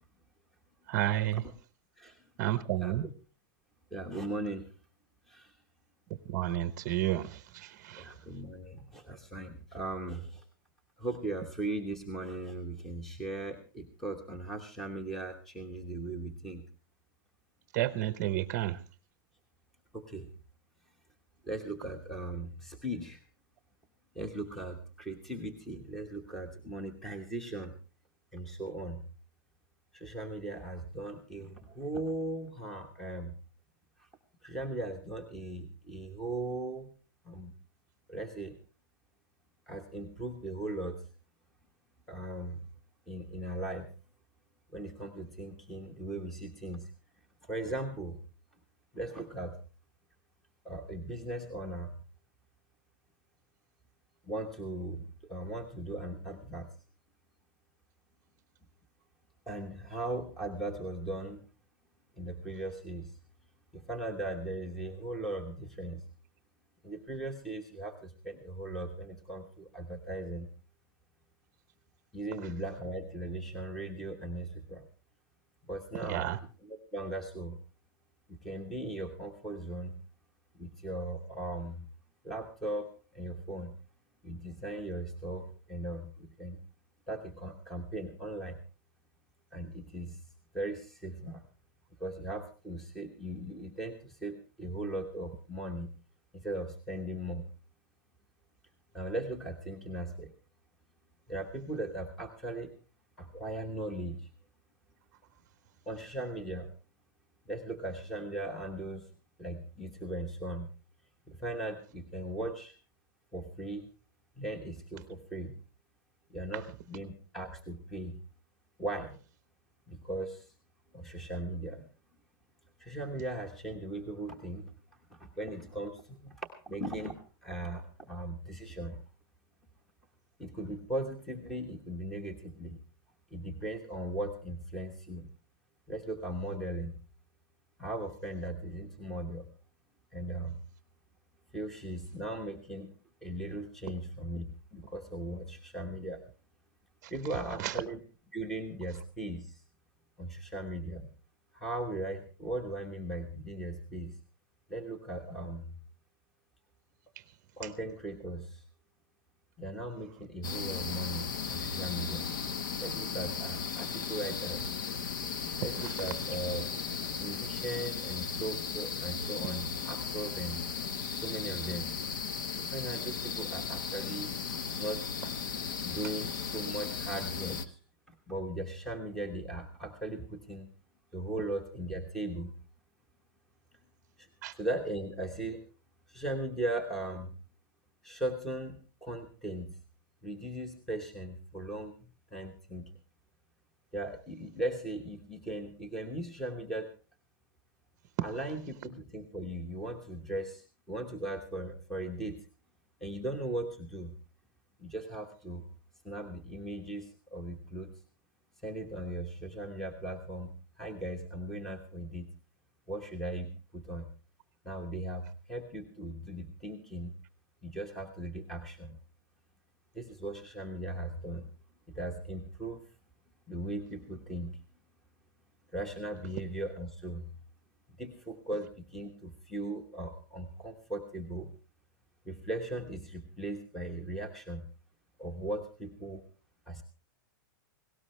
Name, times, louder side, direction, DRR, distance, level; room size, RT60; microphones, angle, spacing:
voice 1, 0.9-1.5 2.4-3.1 6.1-8.2 17.7-18.8 76.0-76.4 147.0-147.1 147.6-147.8 165.8-166.1 184.4-184.5, right 13 dB, 30° right, 12 dB, 0.8 m, -32 dB
voice 2, 2.0-2.3 2.8-3.0 3.9-4.7 5.3-5.6 7.9-10.4 11.0-16.6 19.9-20.3 21.4-23.2 24.1-27.8 28.3-29.0 29.9-33.3 34.0-34.1 34.4-36.9 37.2-37.5 38.1-38.6 39.7-41.0 42.1-42.6 43.1-43.9 44.7-46.9 47.4-48.2 48.9-49.6 50.6-51.9 54.3-56.7 59.5-61.4 62.2-63.1 63.7-66.0 66.8-70.5 72.1-74.8 75.7-76.3 76.7-77.6 78.3-80.0 80.6-81.9 82.2-83.7 84.2-86.6 87.1-88.6 89.5-90.2 90.5-91.5 92.0-95.9 96.3-97.5 98.9-100.3 101.3-102.7 103.2-104.3 105.9-106.7 107.5-109.0 109.4-110.7 111.3-112.8 113.3-113.9 114.4-115.5 116.3-118.2 118.8-119.2 119.9-120.5 120.9-121.9 122.8-124.7 125.1-129.0 130.4-132.8 133.3-135.3 135.9-137.0 137.8-139.5 140.1-140.6 141.5-142.9 143.2-146.2 147.1-148.0 148.3-149.6 150.2-151.1 151.5-154.1 154.7-155.7 157.6-158.6 159.6-162.3 162.8-164.7 165.6-166.6 167.2-170.6 171.2-171.9 172.5-174.3 174.8-175.0 175.8-177.8 178.1-180.7 181.1-182.5 184.2-184.3 184.6-185.6 186.1-187.3 188.0-189.7 190.2-192.9 193.9-196.9 198.2-202.4 203.0-204.1 204.8-205.6 206.0-207.9 208.6-212.3 212.9-214.1 214.6-217.1 217.6-219.0 219.9-221.5 221.9-222.8 223.5-224.6 225.7-227.3 228.0-231.5 232.2-234.7 235.2-236.2 236.7-236.8, right 1 dB, 5° left, 6 dB, 1.1 m, -38 dB
sound 1, 160.4-177.6, left 6 dB, 60° left, 1.3 m, -36 dB
18.5 x 17.5 x 3.2 m, 0.35 s
supercardioid pair, 175°, 12 cm